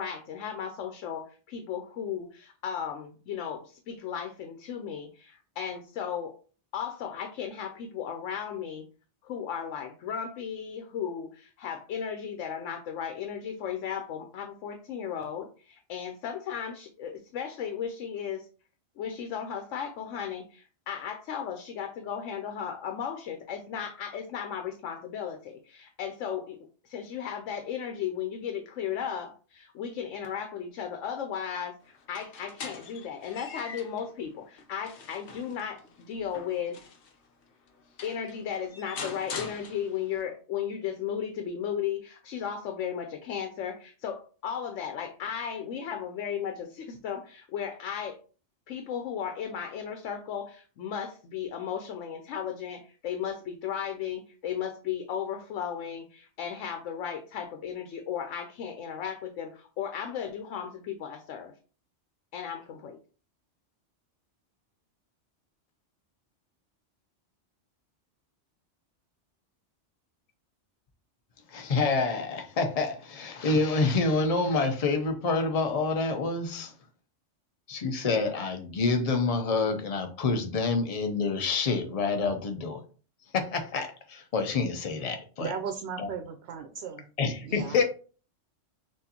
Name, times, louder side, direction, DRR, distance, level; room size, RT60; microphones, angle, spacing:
voice 1, 0.0-6.4 6.7-8.9 9.2-18.5 19.0-36.9 38.0-48.2 48.7-61.5 62.3-63.0, left 8 dB, 90° left, 6 dB, 1.0 m, -35 dB
sound 1, 32.0-34.1 34.6-37.1 37.7-37.8 38.0-40.2, left 5 dB, 70° left, 1.0 m, -43 dB
voice 2, 71.5-76.7 77.7-82.8 83.3-85.5 86.0-86.1 87.2-87.8, left 3 dB, 40° left, 6 dB, 0.7 m, -27 dB
voice 3, 85.4-87.0 87.4-87.8, right 6 dB, 65° right, 5 dB, 0.8 m, -36 dB
6.2 x 2.5 x 2.8 m, 0.38 s
omnidirectional pair, 1.2 m